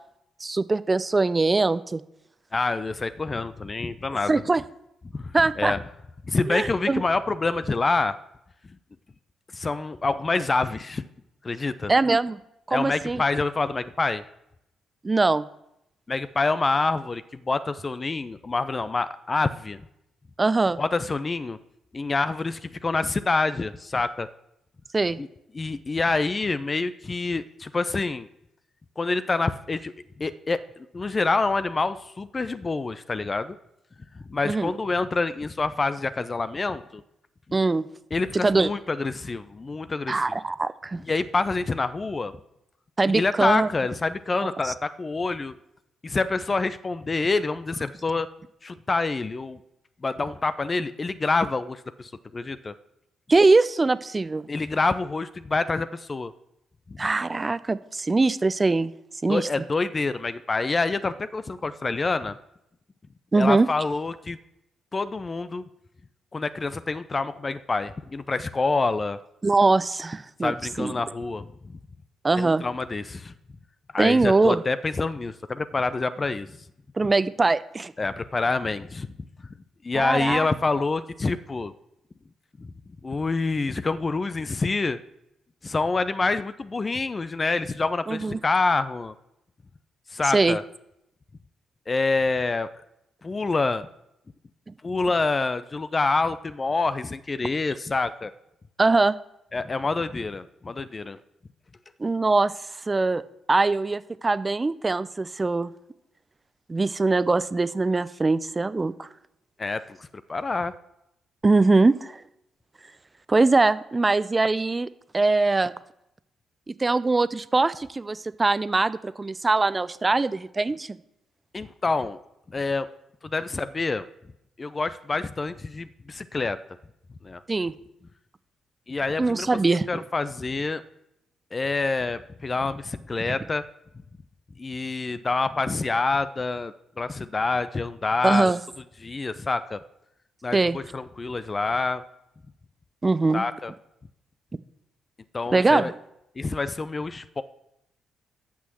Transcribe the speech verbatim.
super peçonhento. Ah, eu ia sair correndo, não tô nem pra nada. É. Se bem que eu vi que o maior problema de lá são algumas aves, acredita? É mesmo? Como é o assim? Magpie, já ouviu falar do Magpie? Não. Magpie é uma árvore que bota seu ninho, uma árvore não, uma ave, uhum. bota seu ninho em árvores que ficam na cidade, saca? Sei. E, e aí, meio que, tipo assim, quando ele tá na... Ele, é, é, no geral, é um animal super de boas, tá ligado? Mas uhum. quando entra em sua fase de acasalamento, hum, ele fica, fica muito agressivo, muito agressivo. Caraca. E aí passa a gente na rua, sai e ele ataca, ele sai bicando, ataca o olho. E se a pessoa responder ele, vamos dizer, se a pessoa chutar ele ou dar um tapa nele, ele grava o rosto da pessoa, tu acredita? Que isso? Não é possível. Ele grava o rosto e vai atrás da pessoa. Caraca, sinistro isso aí. Sinistro. É doideiro, Magpie. E aí eu tava até conversando com a australiana, uhum. ela falou que todo mundo, quando é criança, tem um trauma com o Magpie. Indo pra escola. Nossa. Sabe, brincando na rua. Uhum. Tem um trauma desses. Aí Tenho. já tô até pensando nisso, tô até preparado já pra isso. Pro Magpie. É, preparar a mente. E Caraca. aí ela falou que, tipo, os cangurus em si são animais muito burrinhos, né? Eles se jogam na frente uhum. de carro, saca? Sei. É, pula, pula de lugar alto e morre sem querer, saca? Aham. Uhum. É, é uma doideira, uma doideira. Nossa, ai, eu ia ficar bem intensa se eu visse um negócio desse na minha frente, você é louco. É, tem que se preparar. Uhum. Pois é, mas e aí, é... e tem algum outro esporte que você tá animado pra começar lá na Austrália, de repente? Então, é, tu deve saber, eu gosto bastante de bicicleta, né? Sim. E aí a Não primeira sabia. coisa que eu quero fazer é pegar uma bicicleta e dar uma passeada pela cidade, andar uhum. todo dia, saca? Nas ruas tranquilas lá, uhum. saca? Então, Legal. Isso vai ser o meu esporte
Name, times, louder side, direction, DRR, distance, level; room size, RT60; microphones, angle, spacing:
voice 1, 0.4-2.0 4.3-4.6 5.3-5.7 6.5-7.0 11.9-12.4 12.7-13.2 15.0-15.4 20.4-20.8 24.9-25.2 34.4-34.7 37.5-37.9 38.4-38.7 40.1-41.0 43.0-43.7 44.4-44.7 53.3-54.4 57.0-58.9 59.2-59.5 63.3-63.7 69.4-70.9 72.2-72.6 74.0-74.6 77.0-77.9 79.9-80.5 88.1-88.4 90.3-90.6 94.7-94.8 98.8-99.1 102.0-102.5 102.9-103.2 103.5-105.7 106.7-109.1 111.4-112.2 113.3-114.9 115.1-115.7 116.7-121.0 127.5-127.7 129.2-129.9 133.2-133.3 138.2-138.6 140.5-140.8 143.0-143.4 145.5-145.9, right 3 dB, 30° right, 16 dB, 0.6 m, -22 dB
voice 2, 2.5-4.4 5.1-5.3 5.6-5.8 6.2-8.2 9.5-11.0 11.4-11.9 12.7-14.2 16.1-19.8 20.8-21.6 21.9-24.3 25.2-25.3 25.5-28.3 29.0-29.9 30.2-33.6 34.2-37.0 38.1-40.2 41.0-42.4 43.0-45.5 46.0-48.3 48.6-49.6 50.0-52.7 54.5-56.3 56.9-57.1 59.3-62.4 63.4-64.4 64.9-65.6 66.3-69.2 70.4-71.8 72.4-73.3 73.9-76.6 78.0-79.1 79.8-81.7 82.6-82.7 83.0-85.0 85.6-89.1 90.1-90.6 91.9-92.7 93.2-93.9 94.8-98.3 99.5-101.2 109.6-110.7 121.5-122.2 122.5-122.9 123.2-124.1 124.6-126.6 127.2-127.4 128.9-129.5 129.9-130.8 131.5-133.6 134.6-138.5 139.0-139.8 140.4-142.0 143.3-143.7 145.3-145.9 146.4-147.4, left 3 dB, 35° left, 13 dB, 0.6 m, -27 dB
8.3 x 6.3 x 7.5 m, 0.82 s
hypercardioid pair, 45°, 0 cm